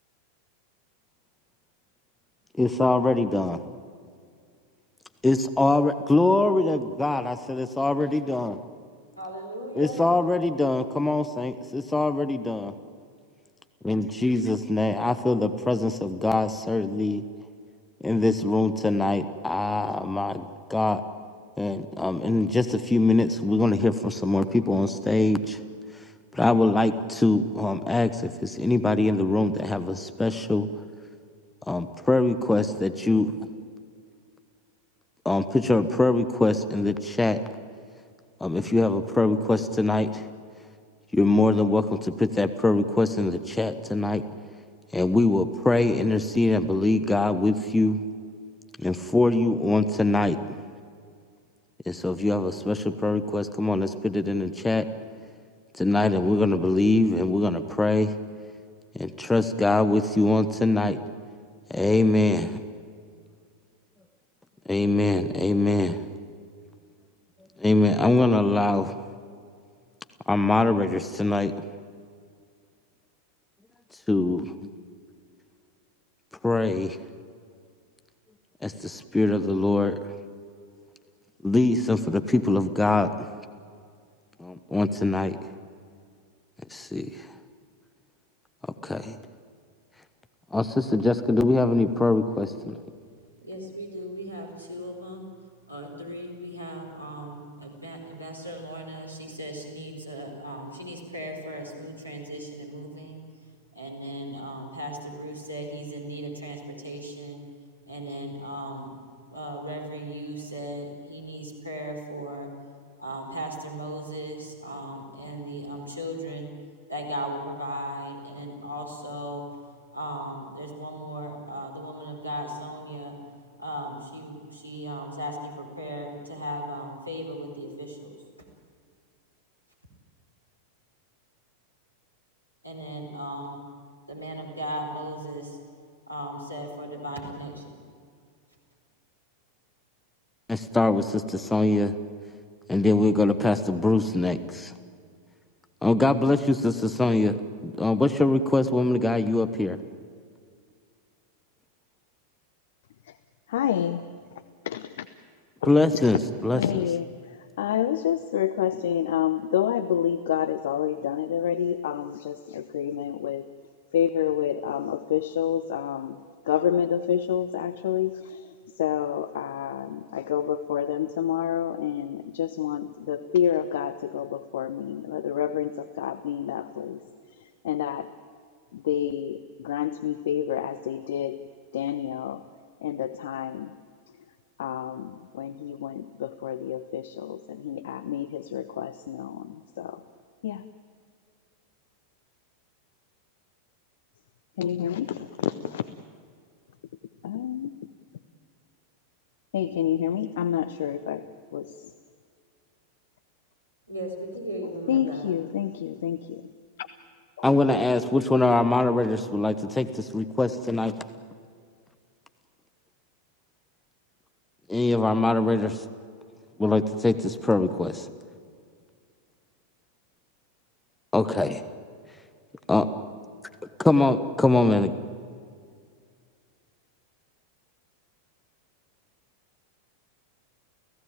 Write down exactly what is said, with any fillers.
It's already done. It's already, glory to God. I said it's already done. Hallelujah. It's already done. Come on, saints. It's already done. In Jesus' name, I feel the presence of God certainly in this room tonight. Ah, my God. And um, in just a few minutes, we're going to hear from some more people on stage. But I would like to um, ask if there's anybody in the room that have a special um, prayer request that you um, put your prayer request in the chat. Um, if you have a prayer request tonight, you're more than welcome to put that prayer request in the chat tonight. And we will pray, intercede, and believe God with you and for you on tonight. And so if you have a special prayer request, come on, let's put it in the chat tonight. And we're going to believe and we're going to pray and trust God with you on tonight. Amen. Amen. Amen. Amen. I'm going to allow our moderators tonight to pray as the Spirit of the Lord leads them for the people of God um, on tonight. Let's see. Okay. Oh, Sister Jessica, do we have any prayer requests tonight? Yes, we do. We have two of them, or three. We have um, Ambassador Lorna. She says she needs a um, she needs prayer for a smooth transition and moving. And then um, Pastor Bruce said he's in need of transportation. And then um, uh, Reverend Yu said he needs prayer for um, Pastor Moses um, and the um, children that God will provide. And then also um, there's one more, uh, the woman of God, Sonia. Um, she she um, was asking for prayer to have um, favor with the officials. And then um, the man of God, Moses, um, said for divine connection. Let's start with Sister Sonia, and then we'll go to Pastor Bruce next. Oh, God bless you, Sister Sonia. Uh, what's your request, woman of God? You up here. Hi. Blessings, blessings. Hey. I was just requesting, um, though I believe God has already done it already, um, just agreement with favor with um, officials, um, government officials actually. So um, I go before them tomorrow and just want the fear of God to go before me, or the reverence of God be in that place, and that they grant me favor as they did Daniel in the time Um, when he went before the officials and he made his request known. So, yeah. Can you hear me? Um, hey, can you hear me? I'm not sure if I was... Yes, we can hear you. Thank you, thank you, thank you. I'm going to ask which one of our moderators would like to take this request tonight. Any of our moderators would like to take this prayer request? Okay. Uh, come on, come on, man.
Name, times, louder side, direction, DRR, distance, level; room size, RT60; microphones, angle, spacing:
voice 1, 2.6-3.6 5.2-8.6 9.8-12.7 13.8-17.2 18.0-21.0 21.6-25.6 26.3-30.7 31.7-33.3 35.2-37.4 38.4-40.2 41.1-44.2 44.9-48.0 48.8-50.4 51.9-54.9 55.8-58.1 58.9-61.0 61.7-62.6 64.7-66.0 67.6-68.9 70.3-71.5 74.1-74.5 76.4-77.0 78.6-79.9 81.4-83.1 84.4-85.4 86.7-87.3 88.8-89.2 90.5-92.8 140.5-141.9 142.7-144.7 145.8-147.4 147.6-149.8 155.7-156.8 207.4-210.9 214.7-215.8 216.6-218.1 221.1-221.6 222.7-222.9 223.8-224.9, left 2 dB, 10° left, 9 dB, 1.2 m, -23 dB
voice 2, 9.2-10.2 93.4-95.3 95.7-107.4 107.9-109.0 109.3-112.5 113.0-116.5 116.9-123.2 123.6-128.1 132.6-133.6 134.1-135.6 136.1-137.8 203.9-205.3, equal, 90° left, 2 dB, 4.7 m, -37 dB
voice 3, 153.5-154.0 154.6-155.1 155.6-155.7 156.5-163.5 163.9-166.2 166.4-177.0 177.4-178.1 178.7-181.4 181.7-182.4 182.8-183.7 184.6-190.0 190.4-190.6 194.6-195.9 197.2-197.8 199.5-201.9 204.9-206.5 206.8-206.9, left 10 dB, 60° left, 13 dB, 0.7 m, -28 dB
30.0 x 16.0 x 9.0 m, 2.2 s
figure-of-eight pair, 90°, 0 cm